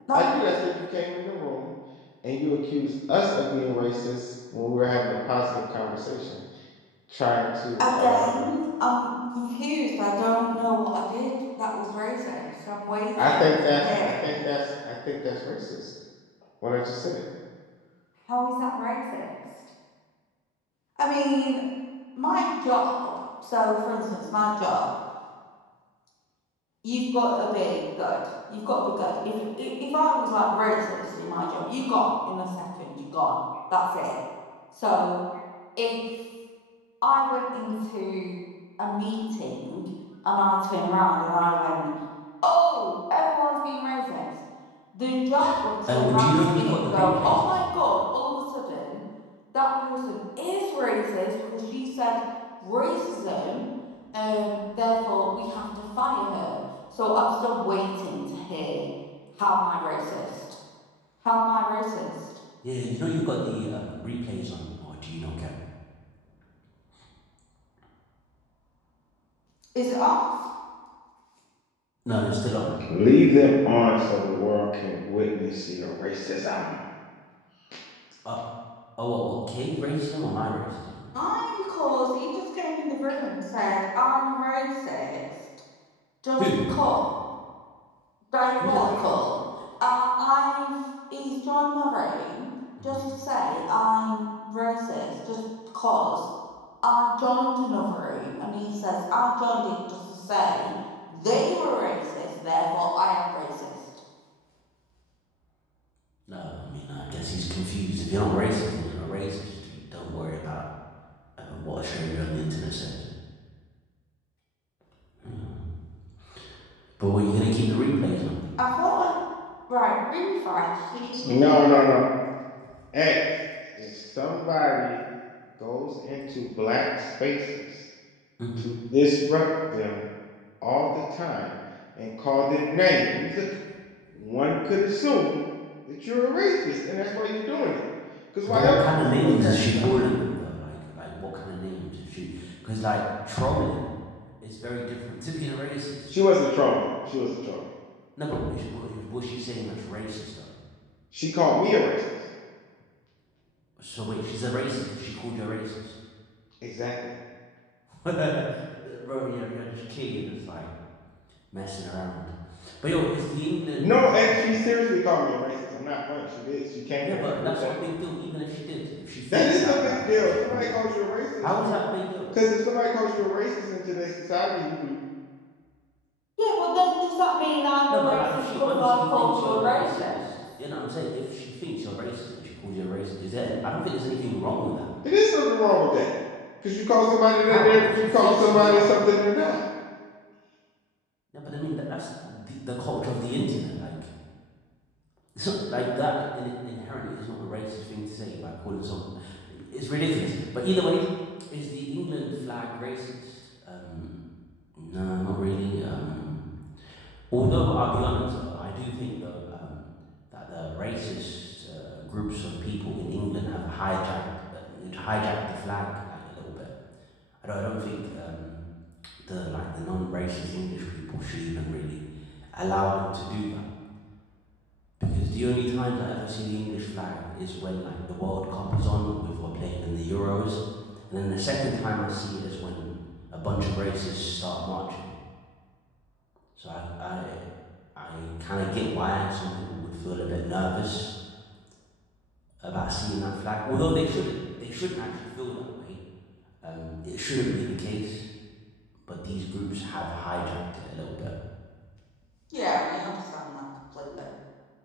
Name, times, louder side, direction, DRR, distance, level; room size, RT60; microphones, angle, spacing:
voice 1, 0.1-1.7 2.2-6.4 7.1-8.5 13.2-15.9 16.6-17.2 72.9-76.8 121.2-122.0 122.9-123.2 123.8-125.0 125.6-127.9 128.6-129.5 129.7-130.0 130.6-131.5 132.0-133.4 134.2-135.4 136.0-137.8 138.3-138.8 139.1-139.9 146.1-147.6 151.1-152.3 156.6-156.9 163.8-167.7 169.3-171.7 172.3-175.0 185.0-186.1 186.6-189.6 254.1-254.2, left 3 dB, 55° left, -3 dB, 0.9 m, -23 dB
voice 2, 7.8-14.3 18.3-19.3 21.0-21.6 22.2-23.1 23.4-24.9 26.8-28.2 28.5-33.4 33.7-34.1 34.8-35.2 35.8-36.0 37.0-38.4 38.8-39.8 40.2-41.9 42.4-44.3 44.9-49.0 49.5-52.1 52.6-53.6 54.1-56.6 56.9-58.9 59.4-60.4 61.2-62.1 69.7-70.3 81.1-85.3 86.2-86.4 86.8-87.2 88.3-89.3 89.8-90.8 91.1-92.5 92.8-95.4 95.7-96.3 96.8-100.7 101.1-103.7 118.6-119.1 119.7-121.4 123.8-124.0 176.4-178.2 178.6-180.3 252.5-253.6 253.9-254.3, left 1 dB, 70° left, -3 dB, 1.6 m, -25 dB
voice 3, 45.9-47.5 62.6-65.5 66.9-67.1 72.1-72.8 78.2-78.4 79.0-81.0 86.4-86.6 88.6-89.0 92.8-93.0 106.3-110.6 111.4-113.0 115.2-115.6 116.2-116.6 117.0-118.4 128.4-128.7 138.5-143.9 144.4-146.1 148.2-150.5 153.8-155.9 158.0-160.7 161.5-162.2 162.5-164.4 167.0-170.2 170.5-170.6 171.4-172.3 177.9-184.9 187.5-187.7 188.2-188.9 191.3-194.0 195.4-201.0 201.5-204.1 204.8-206.4 206.8-209.8 210.3-214.3 214.5-216.7 217.4-218.6 219.3-223.6 225.0-230.6 231.0-232.9 233.3-235.1 236.6-237.4 238.0-241.1 242.6-246.0 246.6-248.3 249.1-251.3, equal, 15° left, -5 dB, 1.8 m, -30 dB
5.4 x 4.2 x 5.0 m, 1.5 s
cardioid pair, 110°, 17 cm